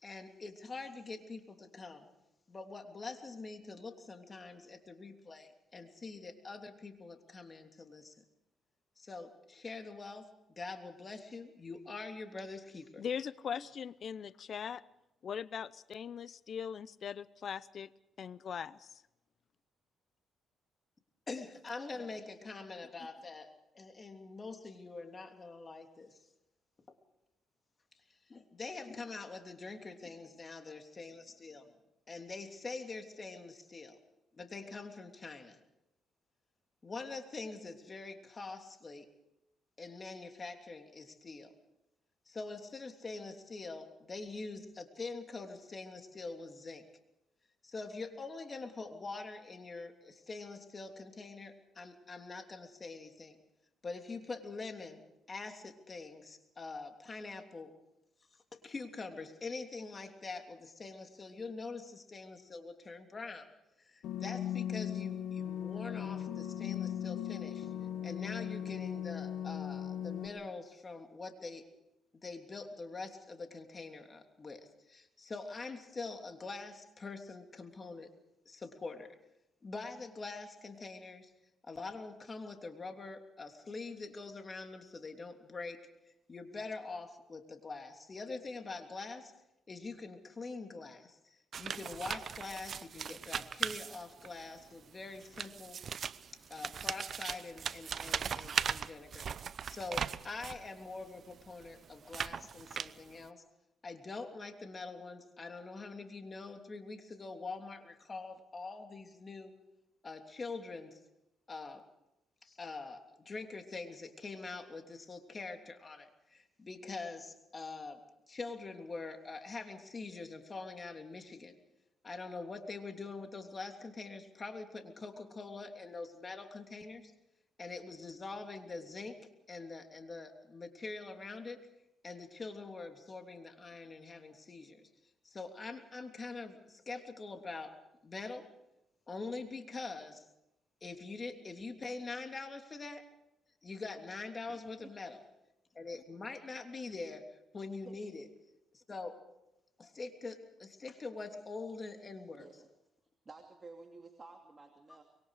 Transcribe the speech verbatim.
And it's hard to get people to come. But what blesses me to look sometimes at the replay and see that other people have come in to listen. So share the wealth. God will bless you. You are your brother's keeper. There's a question in the chat. What about stainless steel instead of plastic and glass? I'm going to make a comment about that, and, and most of you are not going to like this. They have come out with the drinker things now that are stainless steel, and they say they're stainless steel, but they come from China. One of the things that's very costly in manufacturing is steel. So instead of stainless steel, they use a thin coat of stainless steel with zinc. So if you're only going to put water in your stainless steel container, I'm, I'm not going to say anything. But if you put lemon, acid things, uh, pineapple, cucumbers, anything like that with the stainless steel, you'll notice the stainless steel will turn brown. That's because you, you've worn off the stainless steel finish, and now you're getting the, uh, the minerals from what they they built the rest of the container with. So I'm still a glass person component supporter. Buy the glass containers. A lot of them come with a rubber a sleeve that goes around them so they don't break. You're better off with the glass. The other thing about glass is you can clean glass. You can wash glass. You can get bacteria off glass with very simple uh, peroxide and, and, and, and, and vinegar. So I am more of a proponent of glass than something else. I don't like the metal ones. I don't know how many of you know, three weeks ago, Walmart recalled all these new uh, children's uh, uh, drinker things that came out with this little character on it because uh, children were uh, having seizures and falling out in Michigan. I don't know what they were doing with those glass containers, probably putting Coca-Cola in those metal containers, and it was dissolving the zinc and the and the material around it, and the children were absorbing the iron and having seizures. So I'm I'm kind of skeptical about metal, only because if you did if you pay nine dollars for that, you got nine dollars worth of metal, and it might not be there when you need it. So stick to stick to what's old and, and works. Doctor Fair, when you was talking about the metal,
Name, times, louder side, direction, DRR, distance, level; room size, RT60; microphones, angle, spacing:
voice 1, 0.0-2.1 2.5-8.1 9.0-13.0 21.3-23.5 23.8-26.2 26.9-27.0 28.3-31.7 32.1-34.0 34.3-35.6 36.8-39.1 39.8-41.5 42.3-46.8 47.6-53.4 53.8-55.0 55.3-57.7 58.6-63.5 63.8-67.7 68.0-71.7 72.1-78.1 78.4-79.2 79.6-81.3 81.6-85.8 86.3-89.3 89.7-95.8 96.5-103.4 103.8-109.5 110.0-111.0 111.5-111.8 112.4-118.0 118.3-121.6 122.0-127.1 127.6-129.2 129.5-131.6 132.0-134.9 135.2-137.7 138.0-138.5 139.1-140.3 140.8-143.0 143.6-145.2 145.7-147.2 147.5-148.2 148.7-149.2 149.8-152.5, left 3 dB, 35° left, 5 dB, 3.2 m, -44 dB
voice 2, 13.0-14.8 15.2-17.9 18.2-19.0, left 7 dB, 55° left, 18 dB, 0.8 m, -40 dB
sound 1, 64.0-70.3, left 10 dB, 85° left, 2.3 m, -38 dB
sound 2, 91.5-94.4 95.2-100.7 101.3-103.3, right 7 dB, 55° right, 0.8 m, -38 dB
voice 3, 144.5-145.2 147.8-148.0 152.3-152.7 153.2-155.0, right 3 dB, 30° right, 4 dB, 2.7 m, -54 dB
25.5 x 23.0 x 5.0 m, 0.88 s
cardioid pair, 90°, 0 cm